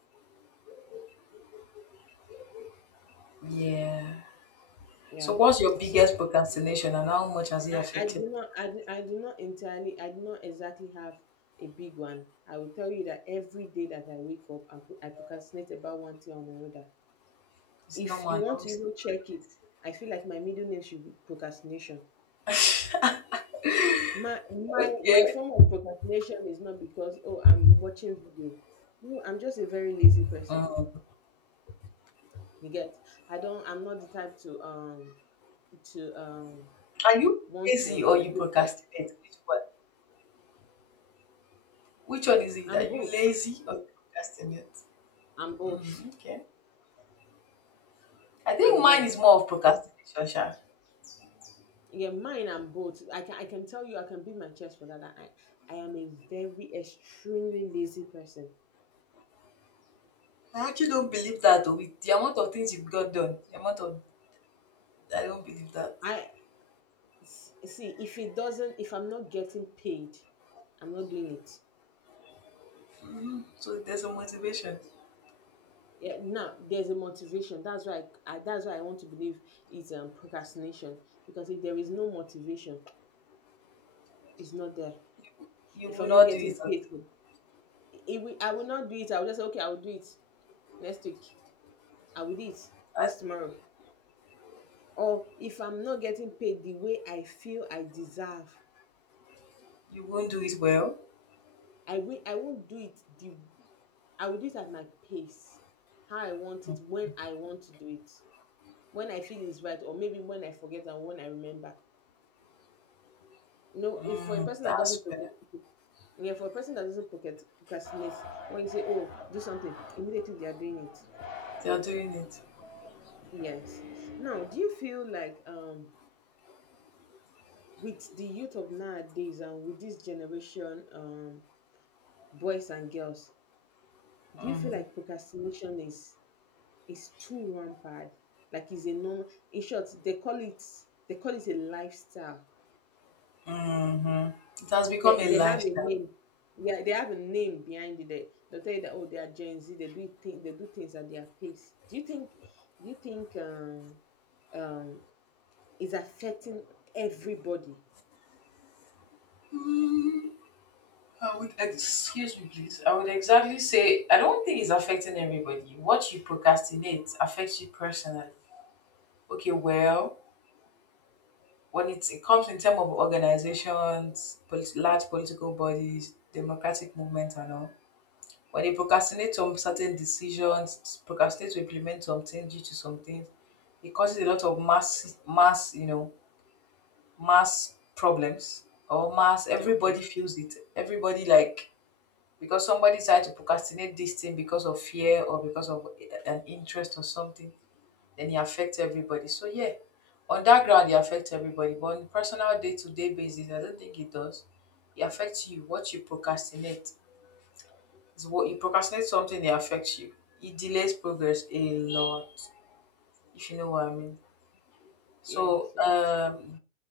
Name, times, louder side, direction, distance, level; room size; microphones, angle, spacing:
voice 1, 0.7-1.1 1.5-1.6 2.3-2.7 3.4-4.3 5.2-8.0 15.2-15.3 17.9-18.6 22.5-24.2 24.7-25.3 25.6-25.7 27.4-27.8 30.0-30.2 30.5-30.9 33.4-33.5 37.0-37.3 37.6-39.1 39.5-39.6 42.1-43.8 44.1-44.6 45.7-46.4 48.5-49.8 50.1-50.6 51.1-51.2 51.4-51.5 60.5-64.0 65.1-65.9 72.3-72.4 72.6-72.7 73.0-74.8 85.7-86.7 90.7-90.8 92.9-93.1 94.4-94.6 99.9-101.0 106.7-106.8 114.0-115.3 121.6-122.4 123.1-123.2 134.4-134.8 143.5-145.9 159.5-160.3 161.2-168.7 169.3-170.1 171.7-177.7 178.5-183.3 183.8-186.1 187.2-187.7 188.0-188.6 188.9-191.7 192.4-197.5 198.2-199.8 200.3-204.4 205.0-206.8 208.2-210.1 210.4-212.5 213.3-214.2 215.2-216.6, left 7 dB, 35° left, 0.6 m, -27 dB
voice 2, 7.7-11.2 11.6-16.8 17.9-19.4 19.8-22.0 24.1-28.6 29.0-30.6 32.6-35.1 35.8-36.7 37.5-38.7 42.7-43.1 45.4-46.0 48.6-49.0 51.9-58.5 66.0-66.3 67.3-70.2 70.8-71.6 74.1-74.2 76.0-81.0 81.3-82.8 84.4-85.0 85.9-87.0 88.1-90.1 90.8-91.3 92.1-92.7 93.0-93.5 95.0-98.6 101.9-103.5 104.2-105.4 106.1-108.2 108.9-111.7 113.7-115.6 116.2-118.2 118.5-120.9 123.3-125.9 127.8-131.4 132.3-133.3 134.3-136.1 136.9-138.1 138.5-140.8 141.1-142.4 145.0-146.1 146.6-151.6 151.9-152.3 152.8-154.0 154.5-155.0 155.8-156.7 156.9-157.8 162.1-162.2 189.6-190.0 207.1-207.4 215.3-215.9, left 6 dB, 65° left, 1.0 m, -36 dB
sound 1, 117.8-124.6, left 5 dB, 90° left, 1.2 m, -45 dB
4.1 x 2.8 x 3.5 m
hypercardioid pair, 150°, 38 cm